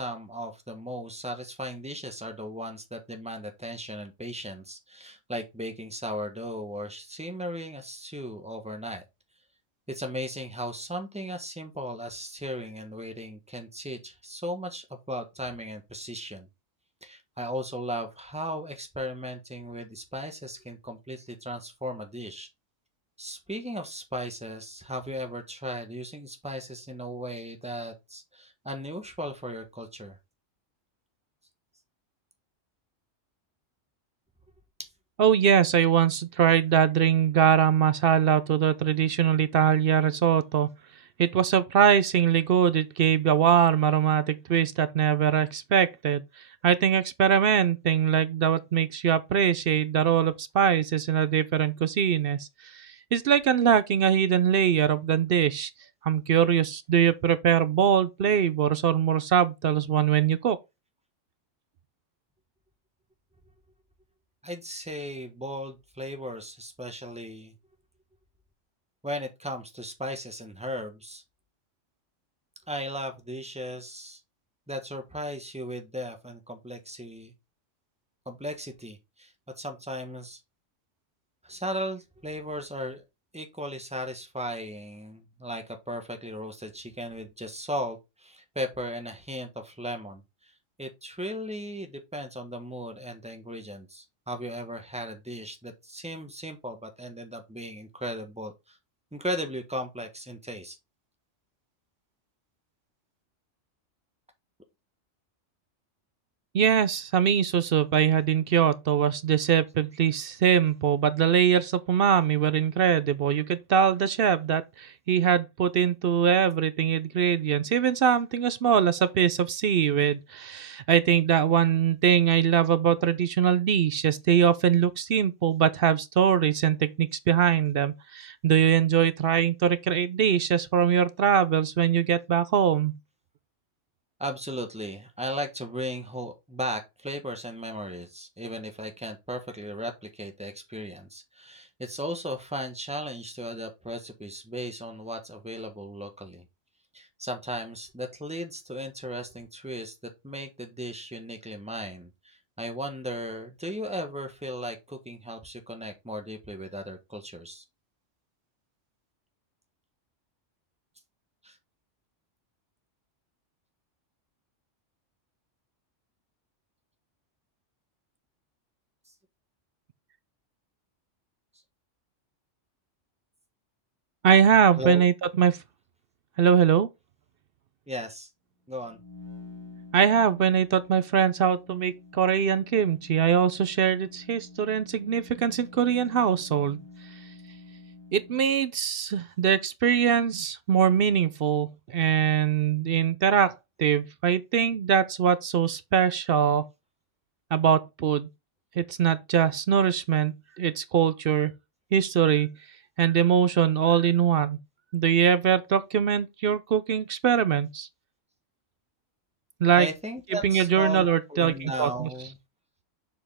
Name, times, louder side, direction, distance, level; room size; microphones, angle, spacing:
voice 1, 0.0-9.0 9.9-16.5 17.0-22.5 23.2-30.2 34.8-34.9 64.4-67.5 69.0-71.2 72.7-74.2 74.7-77.3 78.2-80.4 81.4-83.0 83.3-90.5 90.8-98.8 99.1-100.8 134.2-146.4 146.9-149.9 150.2-157.6 161.4-161.6 174.8-175.1 177.9-178.3 178.7-179.0 209.8-212.4, equal, 5° right, 1.4 m, -36 dB
voice 2, 35.2-40.7 41.2-55.7 56.0-60.6 106.5-133.0 174.2-175.6 176.4-176.9 179.9-186.8 188.1-196.6 197.5-198.3 198.8-201.5 201.9-202.5 203.0-204.6 204.9-207.9 209.6-209.9 210.4-212.1, right 8 dB, 60° right, 0.7 m, -22 dB
sound 1, 178.7-188.6, left 3 dB, 20° left, 1.7 m, -48 dB
7.0 x 5.0 x 3.5 m
omnidirectional pair, 1.3 m